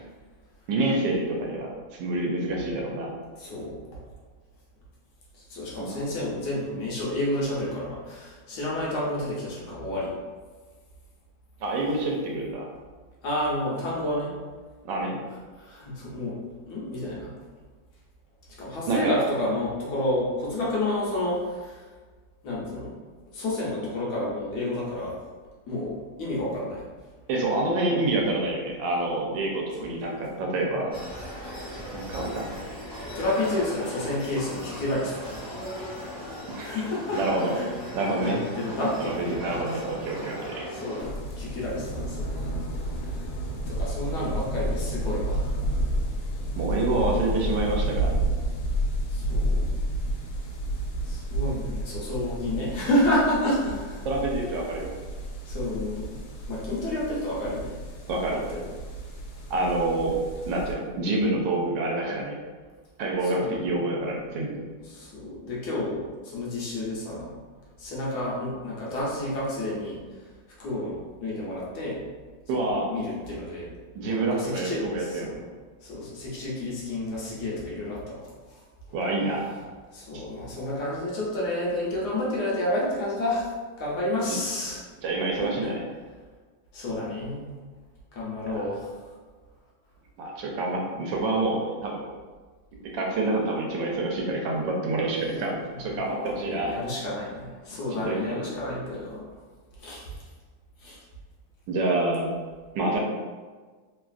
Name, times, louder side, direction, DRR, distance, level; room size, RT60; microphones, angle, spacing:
voice 1, 0.7-3.1 5.8-6.1 11.6-12.7 14.8-15.2 18.9-19.2 27.3-30.9 31.9-32.5 36.5-36.8 37.2-37.6 37.9-38.4 39.0-40.7 46.6-48.1 54.0-54.9 58.1-58.4 59.5-60.2 60.5-62.4 63.0-64.6 72.5-72.9 73.9-75.3 78.9-79.5 80.1-80.2 84.3-84.4 85.0-85.8 88.5-88.6 90.2-92.0 92.8-96.8 98.0-98.4 101.7-102.3 102.7-103.0, right 2 dB, 80° right, -1 dB, 1.2 m, -27 dB
voice 2, 3.4-3.8 5.3-10.1 13.2-14.3 15.6-16.4 16.7-17.3 18.6-21.8 22.4-22.9 23.3-25.2 25.7-26.8 29.8-30.0 32.1-32.2 33.1-35.5 36.6-37.2 37.5-37.7 37.9-39.6 39.8-40.0 40.8-42.5 43.1-43.2 43.7-45.8 49.1-49.8 51.0-54.0 55.5-57.7 58.3-58.7 63.2-63.7 64.9-67.4 67.8-70.0 70.6-72.0 72.5-73.7 74.0-75.4 75.8-78.6 79.9-83.5 83.8-84.8 85.6-85.7 86.7-87.5 88.1-88.9 95.7-96.0 96.3-99.3 99.8-100.2 100.8-101.0, left 1 dB, 70° left, -5 dB, 1.2 m, -30 dB
sound 1, 30.9-41.1, equal, 20° left, 0.7 m, -38 dB
sound 2, 41.0-60.7, right 1 dB, 90° left, 1.3 m, -31 dB
3.2 x 2.3 x 2.4 m, 1.4 s
omnidirectional pair, 2.0 m